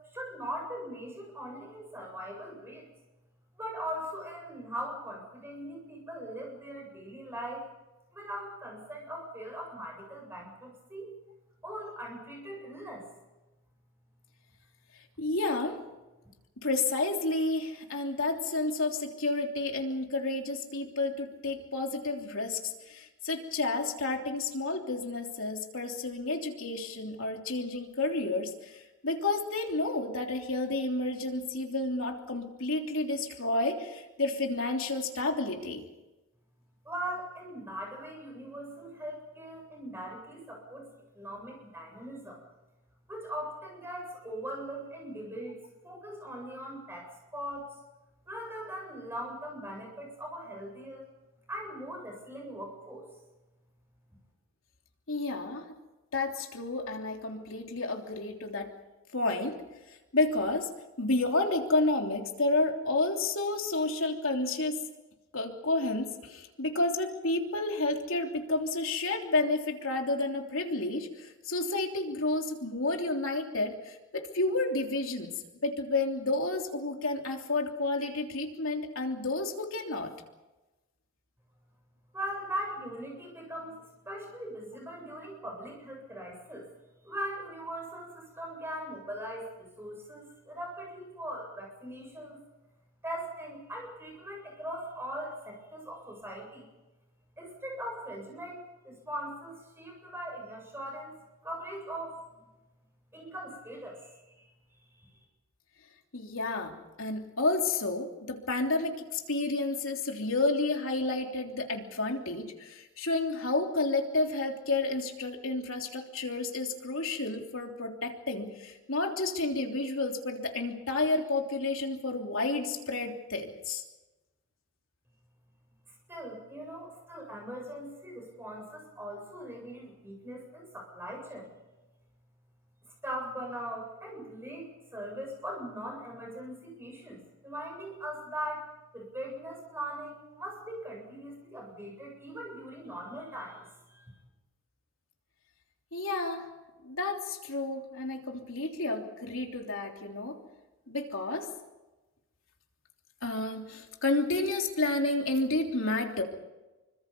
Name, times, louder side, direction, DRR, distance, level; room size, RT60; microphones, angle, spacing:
voice 1, 0.1-2.9 3.6-7.6 8.1-11.1 11.6-13.1 36.8-40.9 41.1-42.4 43.1-45.6 45.8-47.7 48.3-51.0 51.5-53.1 82.1-86.7 87.0-92.4 93.0-96.7 97.4-101.1 101.4-102.2 103.1-104.5 105.0-105.2 126.1-131.5 132.9-138.7 138.9-144.1, equal, 10° right, 1 dB, 7.7 m, -40 dB
voice 2, 15.2-15.8 16.6-35.8 55.1-55.7 56.1-58.7 59.1-59.6 60.1-60.7 61.0-64.8 65.3-75.3 75.6-80.1 106.1-123.8 145.9-146.4 146.8-150.4 150.9-151.5 153.2-156.2, left 2 dB, 70° left, 2 dB, 3.3 m, -31 dB
26.5 x 25.0 x 5.5 m, 1.1 s
head